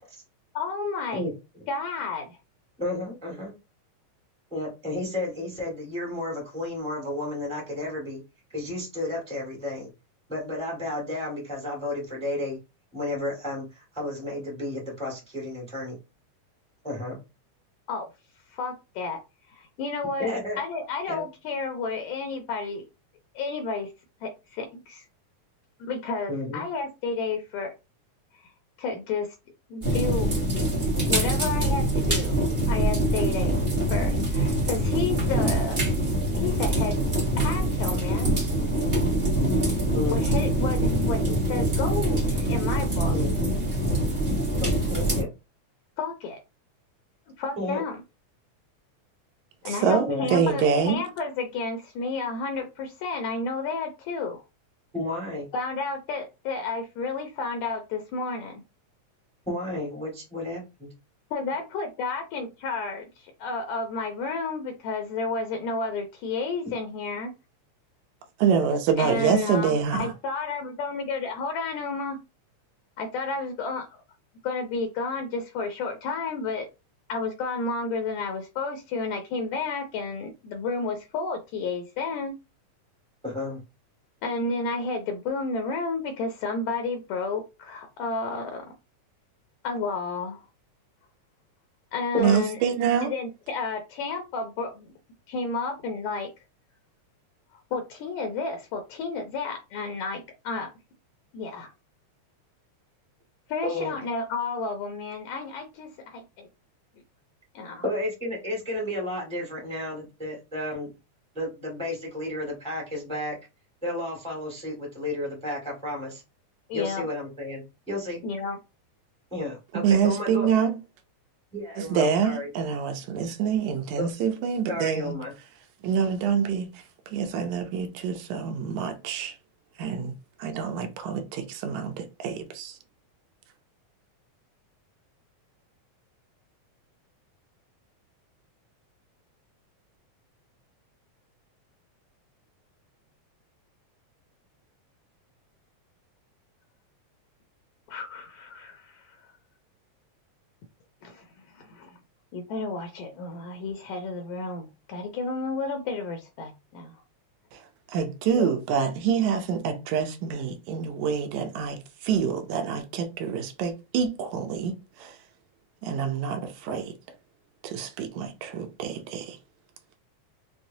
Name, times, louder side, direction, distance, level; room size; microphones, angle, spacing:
voice 1, 0.6-1.2 1.7-2.4 17.9-18.1 18.5-19.2 19.5-22.8 23.4-23.9 24.2-25.1 25.8-27.7 28.4-28.5 28.8-29.4 29.7-30.3 31.1-32.4 32.7-33.6 33.9-35.9 36.4-37.0 37.3-38.3 40.1-43.1 46.0-46.4 47.4-48.0 49.6-54.4 55.5-58.6 61.3-67.3 69.0-72.2 73.0-74.0 74.4-76.7 77.1-82.3 84.2-88.7 89.6-90.5 91.9-92.6 93.0-94.9 95.3-96.3 97.7-100.7 101.3-101.7 103.5-106.5 107.6-107.8 116.7-117.1 118.2-118.6 147.9-149.2 151.0-151.3 151.5-152.0 152.3-156.9, left 4 dB, 80° left, 1.9 m, -31 dB
voice 2, 2.8-3.5 4.5-8.2 8.5-9.9 10.3-12.6 12.9-16.0 16.8-17.2 20.2-20.6 21.1-21.2 26.3-26.6 39.9-40.4 43.1-43.4 44.6-45.3 47.6-47.8 50.1-50.3 54.9-55.5 59.5-60.9 83.2-83.6 92.1-92.4 103.6-103.9 107.8-110.9 111.3-113.4 113.8-116.2 116.7-118.2 119.3-120.5 121.5-122.5 124.0-124.1 124.7-125.3 158.3-158.5, left 1 dB, 5° left, 0.4 m, -32 dB
sound 1, 29.8-45.2, right 1 dB, 50° right, 0.7 m, -24 dB
voice 3, 49.7-51.0 68.4-70.1 92.2-93.1 119.7-120.8 121.8-125.1 125.8-129.4 129.8-130.1 130.4-132.7 157.5-157.6 157.9-165.2 165.8-167.0 167.6-169.4, right 7 dB, 80° right, 2.0 m, -26 dB
5.9 x 2.0 x 2.6 m
omnidirectional pair, 3.4 m